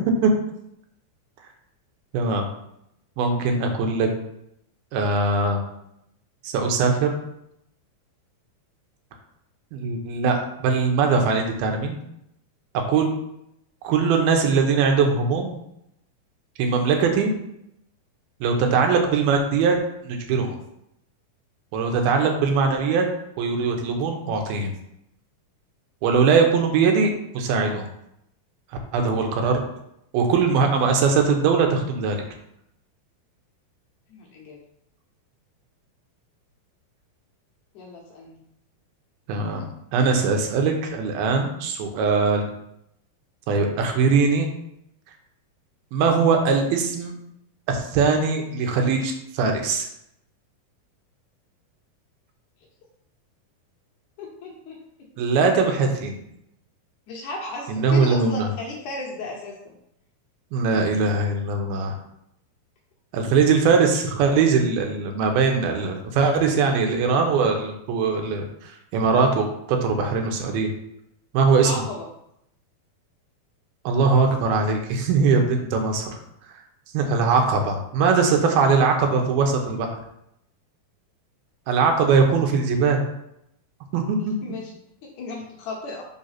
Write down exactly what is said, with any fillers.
تمام. ممكن أقول لك آه سأسافر. لا، بل ماذا أفعل؟ أنت تعلمين. أقول كل الناس الذين عندهم هموم في مملكتي لو تتعلق بالماديات نجبرهم، ولو تتعلق بالمعنويات ويطلبون أعطيهم، ولو لا يكون بيدي أساعدهم. هذا هو القرار، وكل مؤسسات الدولة تخدم ذلك. حلوة الإجابة. يلا اسألني. تمام. أنا سأسألك الآن سؤال. طيب أخبريني، ما هو الاسم الثاني لخليج فارس؟ لا تبحثين. مش هبحث، إنه فين أصلا لممنوع. خليج فارس ده أساسا؟ لا إله إلا الله. الخليج الفارس خليج ال- ال- ما بين ال- فارس يعني الإيران وال- والإمارات وقطر وبحرين والسعودية. ما هو اسمه؟ عقبة. الله أكبر عليك يا بنت مصر. العقبة. ماذا ستفعل العقبة في وسط البحر؟ العقبة يكون في الجبال. ماشي، إجابة خاطئة.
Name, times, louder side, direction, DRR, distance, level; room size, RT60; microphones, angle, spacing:
voice 1, 2.1-2.5 3.2-4.1 4.9-5.6 6.4-7.1 9.7-12.0 12.9-13.1 13.8-15.6 16.6-17.3 18.4-19.8 20.0-20.6 21.7-23.1 23.4-24.7 26.0-27.9 28.9-29.6 30.1-32.2 39.3-42.4 43.5-44.5 45.9-47.1 47.7-49.9 55.2-56.2 57.7-58.5 60.5-62.0 63.1-70.7 71.3-71.7 73.9-76.1 76.9-80.0 81.7-83.0 83.9-84.3, right 4 dB, 85° right, 3 dB, 2.8 m, -21 dB
voice 2, 34.1-34.6 37.7-38.4 54.2-54.8 57.1-59.7 71.6-72.0 84.4-84.7 85.0-86.1, left 2 dB, 70° left, -1 dB, 2.1 m, -34 dB
5.7 x 3.9 x 5.7 m, 0.78 s
omnidirectional pair, 4.3 m